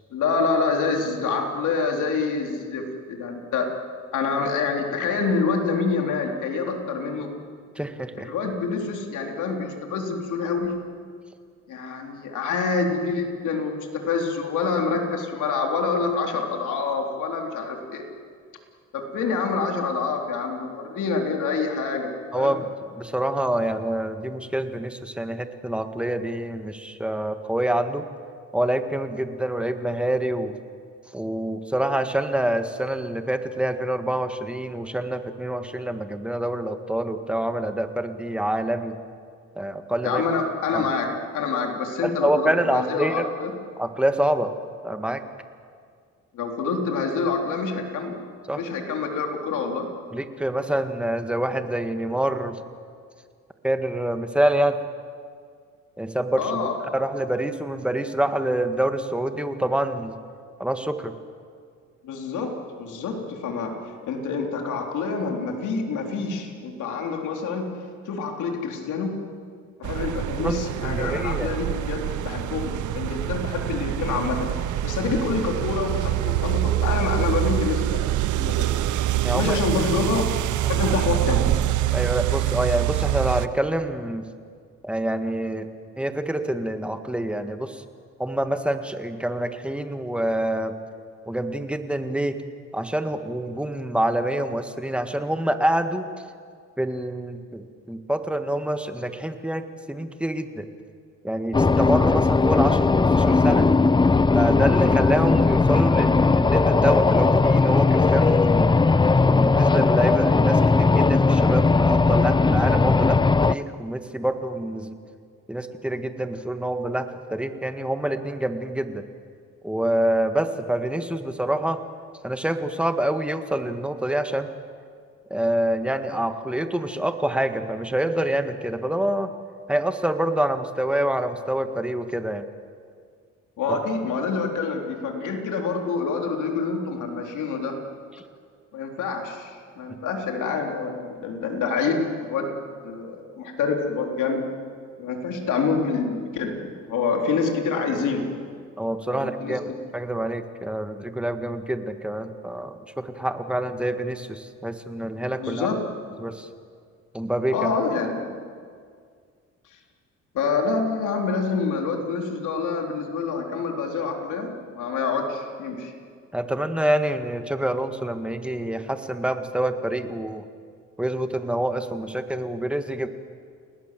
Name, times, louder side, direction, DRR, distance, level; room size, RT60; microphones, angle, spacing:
voice 1, 0.1-3.7 4.1-7.3 8.2-10.7 11.7-18.0 18.9-22.5 40.0-43.5 46.3-48.2 48.5-49.9 56.4-56.8 62.0-62.5 62.8-63.8 64.0-67.7 68.1-69.1 69.8-74.5 74.8-78.0 78.4-78.7 79.3-80.3 80.7-81.5 133.6-137.8 138.7-142.5 142.8-144.4 145.0-148.3 149.1-149.6 155.4-155.8 157.5-158.3 160.3-165.9, left 5 dB, 80° left, 2 dB, 3.7 m, -26 dB
voice 2, 7.8-8.3 22.3-22.7 23.0-28.1 28.5-30.5 31.1-38.9 39.6-40.2 40.7-40.9 42.0-43.3 43.8-44.5 44.8-45.2 48.5-48.6 50.1-52.6 53.6-54.8 56.0-60.1 60.6-61.1 70.4-70.5 70.8-71.5 79.2-79.6 81.9-84.2 84.8-85.7 86.0-87.8 88.2-90.7 91.3-92.4 92.7-96.1 96.8-100.7 101.2-103.7 104.3-108.7 109.3-115.0 115.5-119.0 119.6-121.8 122.2-124.5 125.3-129.3 129.7-132.5 139.9-140.0 148.8-149.6 149.9-155.7 156.2-156.5 157.1-157.7 166.3-170.4 171.0-173.1, right 1 dB, 5° right, 7 dB, 1.9 m, -26 dB
sound 1, 69.8-83.5, right 14 dB, 80° right, 0.9 m, -25 dB
sound 2, 101.5-113.5, left 3 dB, 15° left, 0.5 m, -18 dB
29.5 x 19.5 x 7.7 m, 2.1 s
cardioid pair, 90°, 30 cm